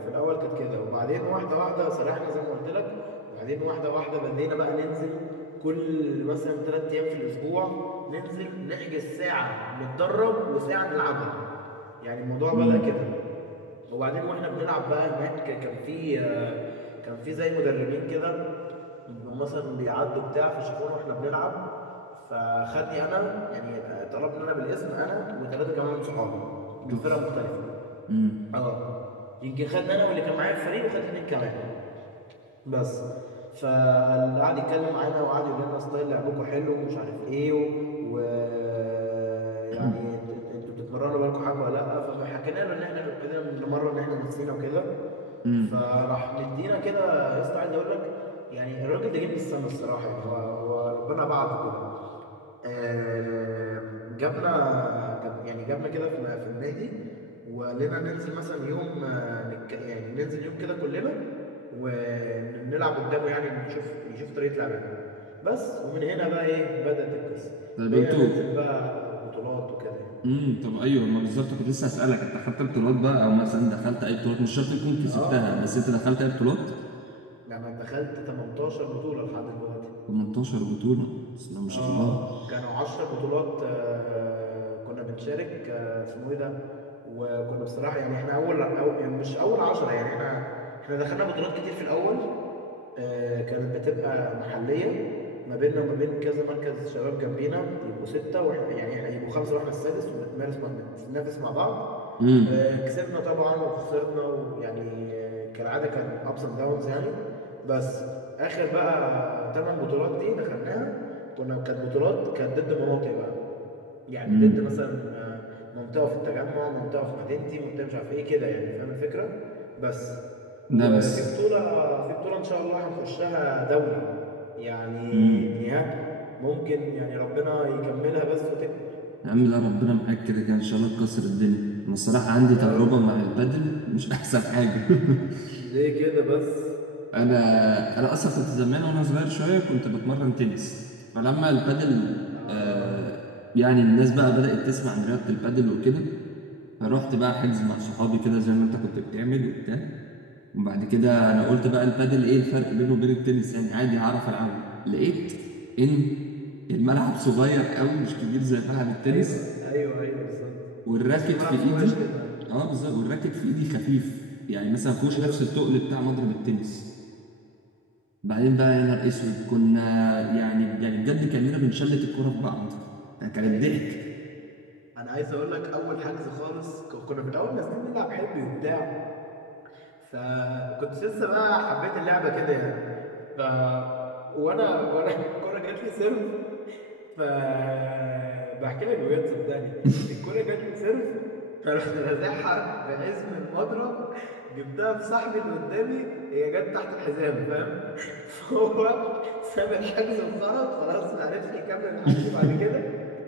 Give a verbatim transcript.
في الاول كانت كده، وبعدين واحده واحده سرحنا زي ما قلت لك، وبعدين واحده واحده بدينا بقى ننزل كل مثلا ثلاث ايام في الاسبوع، ننزل نحجز ساعه نتدرب وساعه نلعبها. يعني الموضوع بدا كده. وبعدين واحنا بنلعب بقى هناك كان في كان في زي مدربين كده مثلا بيعدوا بتاع، فشافونا واحنا بنلعب، فخدني انا، يعني طلبني انا بالاسم انا وثلاثه كمان من صحابي من فرق مختلفه. امم اه يمكن خدني انا واللي كان معايا في الفريق، وخد اثنين كمان بس. فقعد يتكلم معانا وقعد يقول لنا ستايل لعبكم حلو ومش عارف ايه، و يعني انتوا بتتمرنوا بالكم حاجه ولا لا؟ فحكينا له ان احنا ابتدينا مره ان احنا نسينا وكده، فراح مدينا كده. يا اسطى عايز اقول لك يعني الراجل ده جاب لي السما الصراحه، يعني هو هو ربنا بعته كده. آه جابنا يعني جابنا كده في في النادي، وقال لنا ننزل مثلا يوم يعني ننزل يوم كده كلنا ونلعب قدامه، يعني نشوف نشوف طريقه لعبنا بس. ومن هنا بقى ايه بدات القصه. ننزل بقى بطولات وكده. امم طب ايوه، ما بالظبط كنت لسه هسالك، انت خدت بطولات بقى او مثلا دخلت اي بطولات؟ مش شرط تكون كسبتها، آه. بس انت دخلت اي بطولات؟ انا دخلت تمنتاشر بطوله لحد دلوقتي. تمنتاشر بطوله؟ بسم الله ما شاء الله. كانوا عشر بطولات آه كنا بنشارك آه اسمه ايه ده، وكنا بصراحه يعني احنا اول أو يعني مش اول عشرة، يعني احنا احنا دخلنا بطولات كتير في الاول آه كانت بتبقى محليه ما بيننا وما بين كذا مركز شباب جنبينا، يبقوا سته واحنا يعني احنا يبقوا خمسه واحنا السادس، ونتمارس نتنافس مع بعض. آه كسبنا طبعا وخسرنا، ويعني آه كالعاده كان ابس اند داونز يعني. بس اخر بقى ثمان بطولات دي دخلناها كنا كانت بطولات كانت ضد مناطق بقى، يعني مم. ضد مثلا منطقه في التجمع، منطقه في مدينتي، منطقه مش عارف ايه كده، يعني فاهم الفكره. بس لا بس في بطوله في بطوله ان شاء الله هنخشها دولي، يعني نهائي ممكن يعني ربنا يكملها بس وتكمل. يا عم لا ربنا معاك كده كده ان شاء الله تكسر الدنيا. انا الصراحه عندي تجربه مع البادل مش احسن حاجه. ليه كده بس؟ انا انا اصلا كنت زمان وانا صغير شويه كنت بتمرن تنس، فلما البادل آه يعني الناس بقى بدات تسمع عن رياضه البادل وكده، فروحت بقى حجز مع صحابي كده زي ما انت كنت بتعمل وبتاع. وبعد كده انا قلت بقى البادل ايه الفرق بينه وبين التنس، يعني عادي هعرف العبه. لقيت ان الملعب صغير قوي مش كبير زي ملعب التنس. ايوه ايوه بالظبط. والراكت في ايدي اه بالظبط، والراكت في ايدي خفيف، يعني مثلا مفيهوش نفس التقل بتاع مضرب التنس. بعدين بقى يا نهار اسود كنا يعني يعني بجد كاننا بنشلت الكوره في بعض، يعني كانت ضحك. انا عايز اقول لك اول حجز خالص كنا في الاول نازلين نلعب حبي وبتاع، فكنت لسه بقى حبيت اللعبه كده يعني. ف وانا وانا الكوره جات لي سيرف، ف بحكي لك بجد صدقني الكوره جات لي سيرف، فرحت رازعها بعزم المضرب، جبتها في صاحبي اللي قدامي، هي جت تحت الحزام فاهم؟ فهو ساب الحجز وخرج خلاص، ما عرفش يكمل الحجز بعد كده.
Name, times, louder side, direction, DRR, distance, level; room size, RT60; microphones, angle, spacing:
voice 1, 0.0-2.9 3.3-5.2 5.6-7.7 8.1-11.3 12.0-13.1 13.9-16.6 17.0-18.4 19.1-21.6 22.3-26.4 26.8-27.5 28.5-28.8 29.4-31.6 32.6-33.0 33.6-37.7 38.0-44.9 45.7-48.0 48.5-51.8 52.6-56.9 57.4-61.2 61.7-64.8 65.4-67.4 67.9-70.1 75.0-75.6 77.5-79.8 81.7-86.5 87.0-90.4 90.9-92.2 93.0-95.0 95.4-101.8 102.5-107.1 107.6-108.0 108.4-110.9 111.4-113.4 114.1-115.4 115.7-119.3 119.8-120.0 120.7-124.0 124.6-125.9 126.4-128.7 132.5-132.9 135.6-136.5 142.3-142.9 159.0-160.6 161.1-162.3 165.0-165.4 173.4-173.7 175.0-178.9 180.1-182.8 183.3-183.9 184.3-186.3 186.7-186.8 187.2-189.7 190.2-191.1 191.6-202.8, equal, 55° right, -1 dB, 3.2 m, -28 dB
voice 2, 67.8-68.3 70.2-76.6 80.1-81.1 81.5-82.6 102.2-102.5 114.3-114.6 120.7-121.2 125.1-125.4 129.2-135.7 137.1-140.7 141.1-142.2 142.5-143.2 143.5-146.1 146.8-149.8 150.5-155.2 155.8-156.1 156.7-159.3 160.9-161.9 162.5-164.1 164.5-166.8 168.2-172.7 173.2-173.8 189.8-190.1 202.1-202.6, right 2 dB, 80° right, 3 dB, 1.1 m, -23 dB
20.0 x 18.0 x 8.0 m, 3.0 s
head